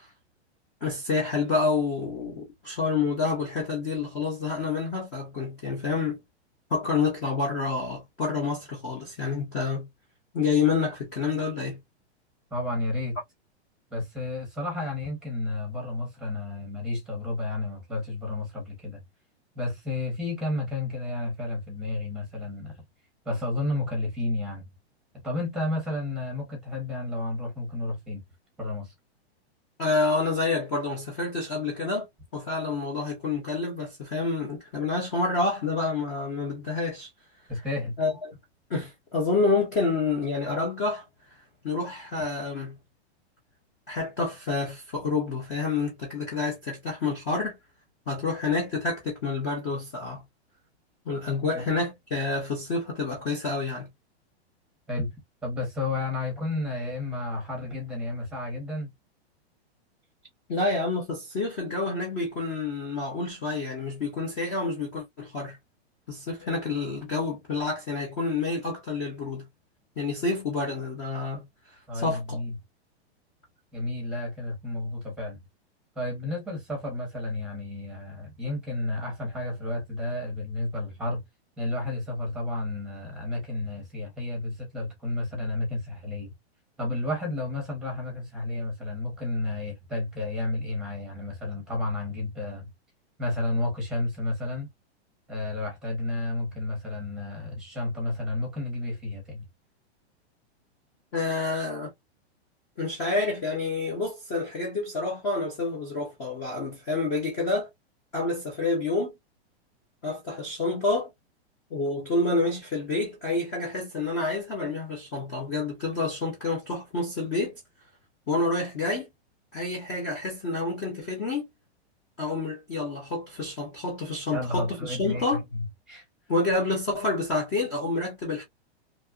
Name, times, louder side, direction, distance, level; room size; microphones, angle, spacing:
voice 1, 0.8-6.2 6.7-9.9 10.3-11.8 29.8-32.1 32.3-37.1 38.0-38.4 38.7-41.0 41.6-42.7 43.9-47.6 48.1-50.2 51.1-53.9 60.5-65.6 66.1-69.4 70.0-71.5 71.9-72.4 101.1-101.9 102.8-107.7 108.1-109.1 110.0-111.1 111.7-117.5 118.3-119.1 119.5-121.5 122.2-125.4 126.3-128.4, left 3 dB, 15° left, 0.4 m, -28 dB
voice 2, 12.5-13.2 13.9-19.0 19.5-22.8 23.2-24.6 25.2-28.2 28.6-28.9 37.5-38.0 51.5-51.6 54.9-55.1 55.4-58.9 71.9-72.6 73.7-75.4 75.9-81.2 81.6-86.3 86.8-92.7 93.2-94.7 95.3-99.4 124.3-126.0, left 2 dB, ahead, 0.8 m, -31 dB
2.8 x 2.3 x 2.3 m
supercardioid pair, 170°, 33 cm